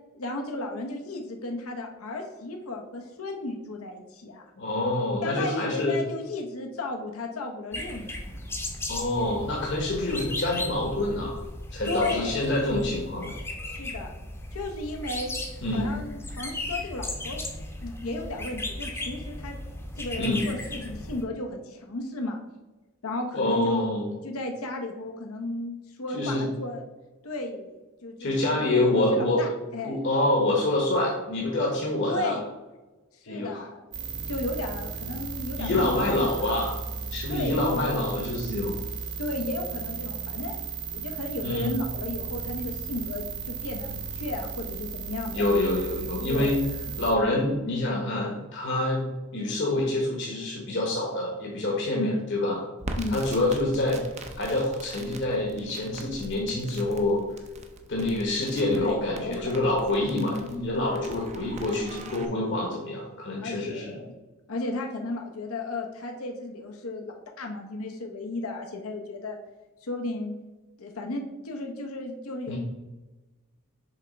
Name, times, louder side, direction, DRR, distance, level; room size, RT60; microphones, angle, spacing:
voice 1, 0.1-4.5 5.2-8.4 11.8-12.5 13.7-14.1 14.5-15.3 15.7-17.5 17.8-19.6 20.0-22.4 23.0-23.8 24.2-26.8 27.2-27.7 28.0-30.0 32.0-32.5 33.1-33.9 34.3-36.6 37.3-38.0 38.3-38.4 39.2-40.6 40.9-45.5 46.3-46.7 52.0-52.2 53.0-53.2 58.7-59.7 60.7-61.0 62.2-62.4 63.4-64.1 64.5-69.4 69.8-70.3 70.8-72.6, left 2 dB, 85° left, 3 dB, 0.8 m, -34 dB
voice 2, 4.6-6.0 8.9-11.4 11.7-13.3 15.6-15.9 20.2-20.4 23.3-24.1 26.1-26.4 28.2-29.4 29.8-32.4 33.2-33.6 35.6-36.7 37.1-38.7 41.4-41.7 45.3-46.6 47.0-49.0 49.3-52.6 53.1-54.1 54.4-57.2 57.9-64.0 72.5-72.6, left 2 dB, 55° left, -2 dB, 1.1 m, -26 dB
sound 1, 7.7-21.2, left 1 dB, 10° left, 0.8 m, -36 dB
sound 2, 33.9-47.1, right 5 dB, 50° right, 1.2 m, -35 dB
Crackle, 52.8-62.3, right 2 dB, 30° right, 0.6 m, -42 dB
7.0 x 3.4 x 5.1 m, 1.1 s
head